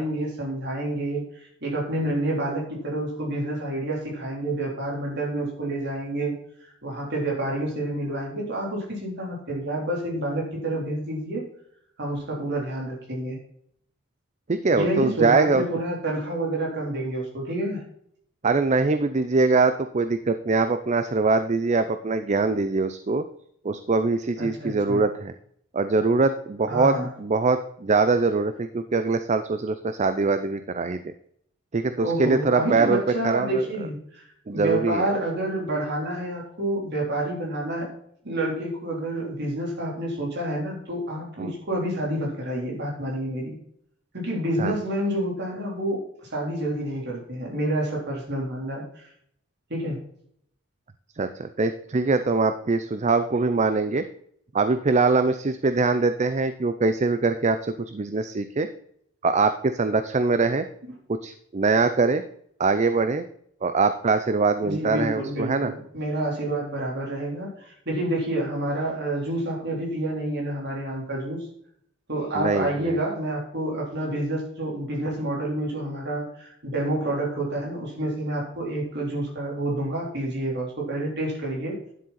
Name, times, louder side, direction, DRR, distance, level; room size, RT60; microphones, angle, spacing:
voice 1, 0.0-6.4 6.6-11.5 12.0-13.4 14.7-17.8 24.4-25.0 26.7-27.1 32.0-37.9 38.2-43.6 44.1-49.1 49.7-50.0 64.6-71.5 72.1-81.8, right 1 dB, 50° right, -2 dB, 3.7 m, -28 dB
voice 2, 14.5-15.6 18.4-23.2 23.6-25.3 25.7-31.0 31.7-33.6 34.5-35.0 41.4-41.5 44.6-44.7 51.2-54.0 54.5-58.7 59.2-60.7 61.1-62.2 62.6-63.3 63.6-65.7 72.3-73.0, right 3 dB, 30° right, 10 dB, 0.5 m, -23 dB
10.5 x 7.7 x 4.2 m, 0.69 s
head